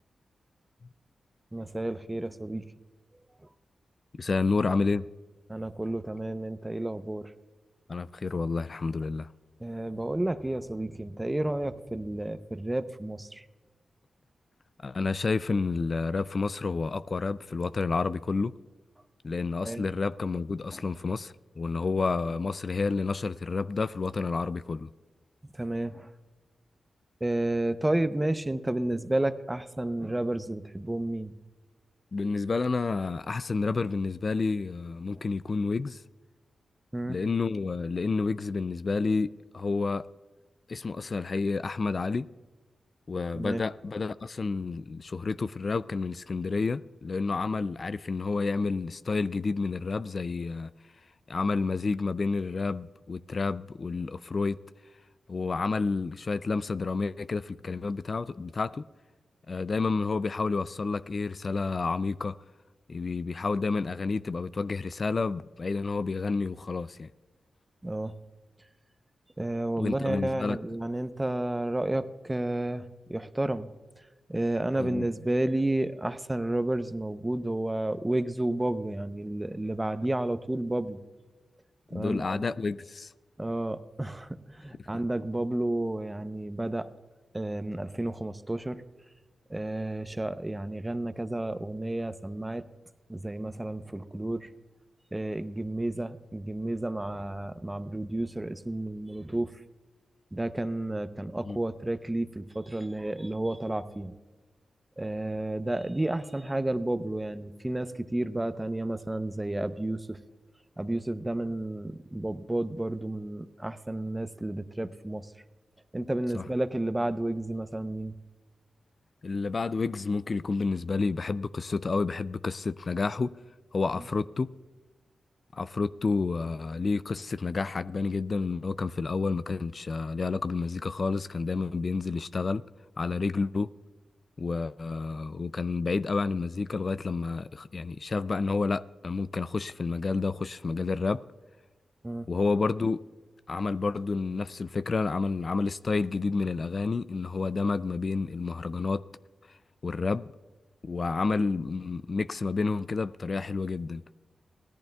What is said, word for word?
مساء الخير يا صديقي. مساء النور، عامل ايه؟ انا كله تمام، انت ايه الاخبار؟ انا بخير والله الحمد لله. أه بقول لك ايه يا صديقي، انت ايه رايك في ال- في الراب في مصر؟ انا شايف ان الراب في مصر هو اقوى راب في الوطن العربي كله، لان اصل تمام. الراب كان موجود اصلا في مصر، وان هو مصر هي اللي نشرت الراب ده في الوطن العربي كله. تمام. أه طيب ماشي، انت بالنسبه لك احسن رابرز بتحبهم مين؟ بالنسبه لي انا احسن رابر بالنسبه لي آه، ممكن يكون ويجز. مم. لانه آه، لان ويجز بالنسبه لي هو اسمه اصلا الحقيقي احمد علي. تمام. وبدأ بدأ أصلا شهرته في الراب كان من اسكندرية، لأنه عمل عارف إن هو يعمل ستايل جديد من الراب، زي آه، عمل مزيج ما بين الراب والتراب والأفرويت. وعمل شوية لمسة درامية كده في الكلمات بتاعته بتاعته آه، دايما من هو بيحاول يوصل لك إيه رسالة عميقة. بي- بيحاول دايما أغانيه تبقى بتوجه رسالة، بعيد إن هو بيغني وخلاص يعني. اه. أه والله وأنت بالنسبة لك؟ يعني انت رايك أه يحترم. أه انا حبيبي. بالنسبه لي احسن رابرز موجود هو ويجز وبابلو، يعني اللي بعديه على طول بابلو. تمام. دول أعداء ويجز. اه. عندك بابلو يعني بدأ آه، من ألفين وخمستاشر. آه، شا- يعني غنى كذا أغنية سمعت، زي مثلا فولكلور، آه، الجميزة الجميزة مع مع بروديوسر اسمه مولوتوف. ده كان كان أقوى تراك ليه في الفترة اللي, اللي هو طلع فيها. آه، ده دي أحسن حاجة لبابلو. يعني في ناس كتير بقى تانية مثلا زي أبي يوسف. أبي يوسف ده من بابات برضو، من أحسن الناس اللي بتراب في مصر. أنت صح. بالنسبة لك اللي بعد ويجز مثلا مين؟ اللي بعد ويجز ممكن يكون بالنسبة لي بحب قصته قوي، بحب قصة نجاحه. هو عفروتو. عفروتو آه، ليه قصة نجاح عجباني جدا، ان هو كان في الأول ما كانش آه، ليه علاقة بالمزيكا خالص، كان دايما بينزل يشتغل على رجله. و... آه، وكان بعيد قوي عن المزيكا لغاية لما اخ- يعني شاف بقى ان هو لا ممكن اخش في المجال ده واخش في مجال الراب. مم. وهو برضو عمل برضو نفس الفكرة، عمل عمل ستايل جديد من الأغاني، إن هو دمج ما بين المهرجانات والراب، وعمل ميكس ما بينهم كده بطريقة حلوة جدا.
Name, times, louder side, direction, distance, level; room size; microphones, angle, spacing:
voice 1, 1.5-2.7 5.5-7.3 9.6-13.5 19.6-19.9 20.7-20.8 25.5-26.1 27.2-31.3 36.9-37.2 43.3-43.6 67.8-68.1 69.4-73.7 74.3-81.0 81.9-82.4 83.4-86.9 87.3-88.8 89.5-92.6 93.1-94.5 95.1-99.5 100.3-104.1 105.0-110.2 110.8-115.3 115.9-118.1 142.0-142.3, right 1 dB, 20° right, 0.7 m, -31 dB
voice 2, 4.2-5.1 7.9-9.3 14.8-18.6 19.2-24.9 32.1-36.0 37.1-40.1 40.7-42.3 43.1-50.7 51.3-54.6 55.3-58.8 59.5-62.4 62.9-67.1 69.8-70.6 74.8-75.1 81.9-83.1 101.4-101.6 116.3-116.4 119.2-123.3 123.7-124.5 125.5-132.6 133.0-133.7 134.4-141.2 142.3-143.0 143.5-149.0 149.5-149.6 149.8-150.3 150.8-154.0, left 4 dB, 55° left, 0.3 m, -30 dB
17.0 x 14.0 x 2.3 m
supercardioid pair, 40°, 0 cm